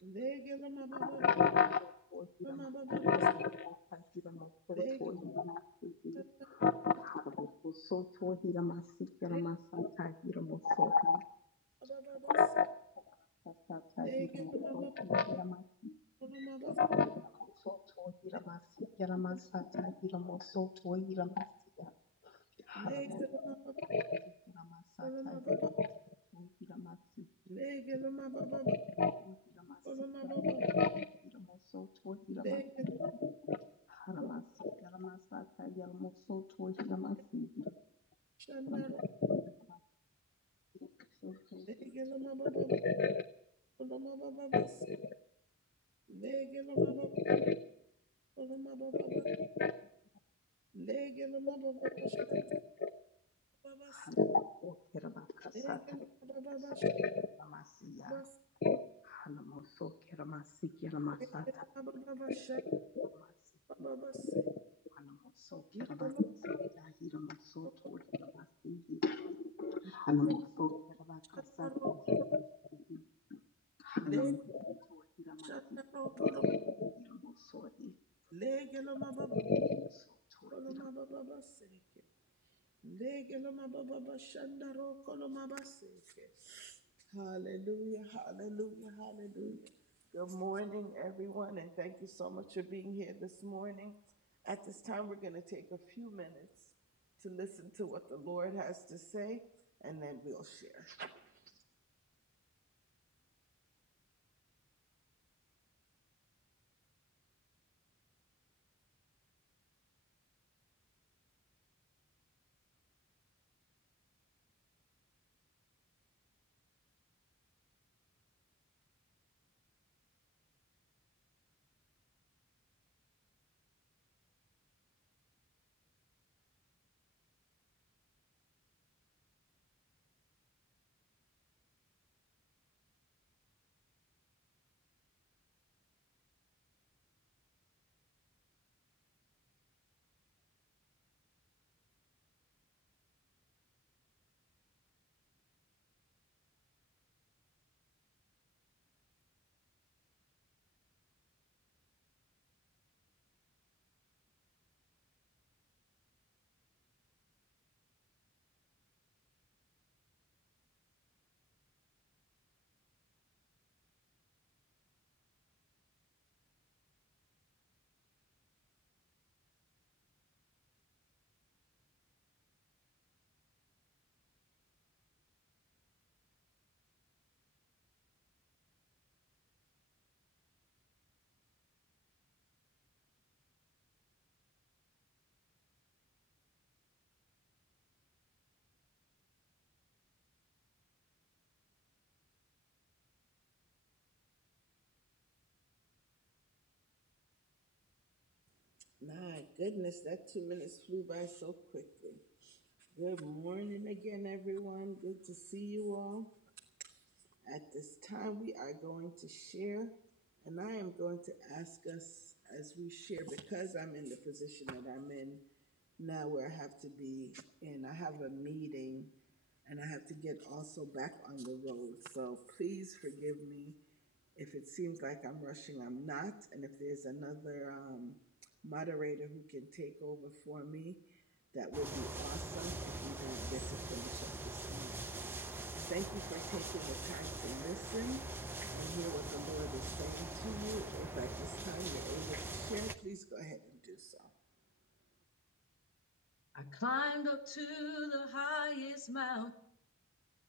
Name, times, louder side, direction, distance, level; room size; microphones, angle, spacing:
voice 1, 0.0-1.3 2.4-3.3 4.7-5.0 6.1-6.2 9.3-9.4 11.8-12.3 14.0-14.9 16.2-16.8 19.3-19.4 22.7-23.7 25.0-25.7 27.5-28.7 29.8-30.6 32.3-32.9 34.2-34.3 38.5-39.0 41.7-42.8 43.8-44.7 46.1-47.1 48.4-49.2 50.7-52.4 53.6-54.2 55.5-56.8 58.1-58.3 61.7-62.6 63.8-64.5 65.7-66.2 70.2-70.4 71.6-72.2 74.0-74.3 75.4-75.6 75.9-76.4 78.3-79.3 80.5-81.8 82.8-86.8 87.1-89.7 90.1-93.9 94.4-96.5 97.2-99.4 99.8-101.5 199.0-202.6 202.9-206.3 206.8-207.0 207.4-209.9 210.4-215.4 216.0-219.1 219.6-223.7 224.4-228.2 228.6-231.2 231.5-238.2 238.7-244.3, right 3 dB, 45° right, 0.8 m, -43 dB
voice 2, 1.0-2.3 2.9-6.2 6.6-11.2 12.3-12.7 13.7-14.1 14.6-15.9 16.8-17.1 17.7-18.1 18.5-18.6 19.0-21.4 21.8-21.9 22.7-22.9 23.9-24.2 24.5-25.9 26.4-27.0 28.7-29.3 30.4-31.0 31.3-31.5 31.7-32.5 33.0-33.6 33.9-34.4 34.8-37.7 38.7-38.8 39.2-39.4 41.2-41.7 42.6-43.2 44.5-45.0 46.8-46.9 47.3-47.6 49.1-49.7 52.1-52.9 53.9-54.7 55.0-55.8 56.8-57.1 57.4-58.1 58.6-58.8 59.1-59.9 60.2-61.4 63.0-63.1 64.3-64.4 65.4-65.6 66.4-67.7 68.6-70.7 71.1-71.2 71.6-72.4 72.9-73.0 73.8-74.4 74.9-75.0 75.3-75.5 76.2-76.9 77.2-77.9 79.3-80.0, left 5 dB, 50° left, 0.5 m, -36 dB
sound 1, 231.7-242.9, right 2 dB, 10° right, 0.6 m, -43 dB
voice 3, 246.5-249.5, left 3 dB, 70° left, 1.3 m, -37 dB
15.5 x 9.9 x 8.2 m
head